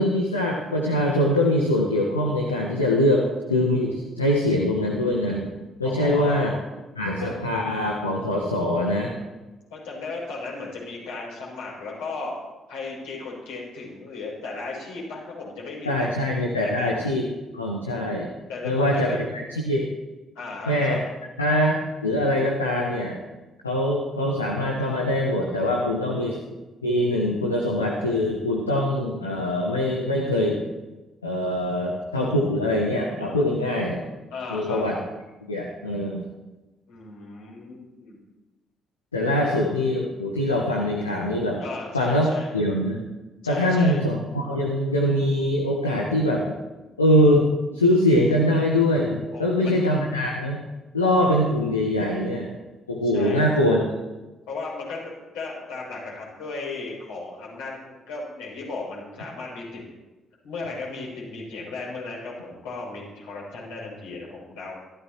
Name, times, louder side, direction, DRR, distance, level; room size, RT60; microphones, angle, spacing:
voice 1, 0.0-5.5 5.8-6.5 6.9-9.2 15.8-17.3 17.5-18.3 18.6-19.9 20.7-21.0 21.4-23.2 23.6-26.4 26.8-30.6 31.2-34.0 34.5-35.0 35.5-36.2 39.1-41.6 41.9-43.0 43.5-46.6 47.0-50.6 50.9-52.5 52.9-53.8, left 1 dB, 85° left, -2 dB, 1.4 m, -23 dB
voice 2, 5.8-6.6 7.2-7.4 9.7-12.4 12.7-16.1 16.6-17.0 18.5-19.2 20.3-21.0 34.3-34.8 36.9-38.2 39.3-39.5 41.6-42.5 43.4-44.0 49.3-49.8 53.0-53.5 54.5-59.8 60.4-64.7, left 3 dB, 65° left, -4 dB, 7.3 m, -35 dB
25.0 x 16.0 x 3.1 m, 1.1 s
figure-of-eight pair, 45°, 0 cm